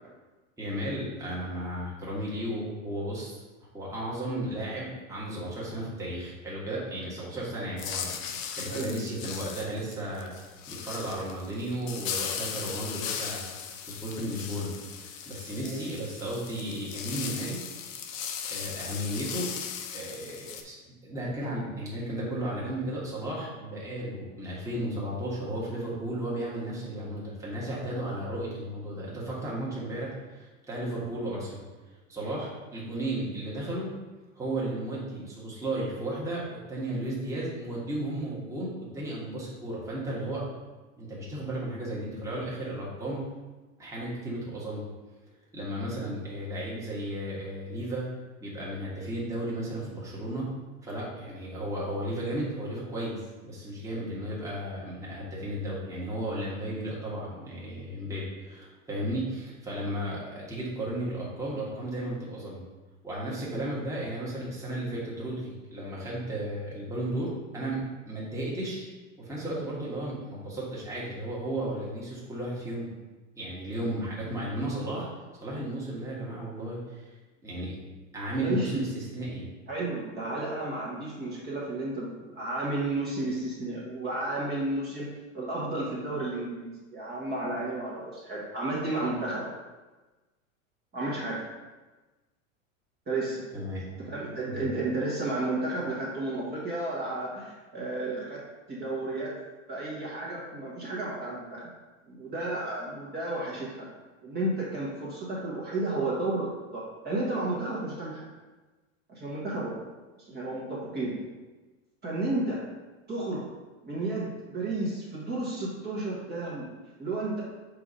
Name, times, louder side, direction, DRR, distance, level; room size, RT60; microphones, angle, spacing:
voice 1, 0.6-3.4 3.7-8.2 8.5-17.6 18.4-19.5 19.9-20.8 21.0-31.7 32.1-33.9 34.3-40.5 41.0-43.2 43.8-44.9 45.5-48.0 48.4-50.5 50.8-62.6 63.0-68.9 69.2-72.9 73.4-75.1 75.4-77.1 77.4-77.7 78.1-79.5 93.5-93.8 94.4-94.7, right 1 dB, 5° right, -6 dB, 1.5 m, -34 dB
burger flip, 7.8-20.6, left 7 dB, 70° left, 0.8 m, -37 dB
voice 2, 15.6-15.9 78.4-78.8 79.7-85.1 85.3-89.5 90.9-91.4 93.1-93.4 94.1-98.4 98.7-99.3 99.7-101.7 102.1-103.9 104.2-108.3 109.1-109.7 110.3-111.1 112.0-112.6 113.1-113.4 113.8-116.7 117.0-117.4, right 2 dB, 25° right, -6 dB, 1.4 m, -32 dB
4.7 x 3.8 x 5.4 m, 1.2 s
supercardioid pair, 125°, 41 cm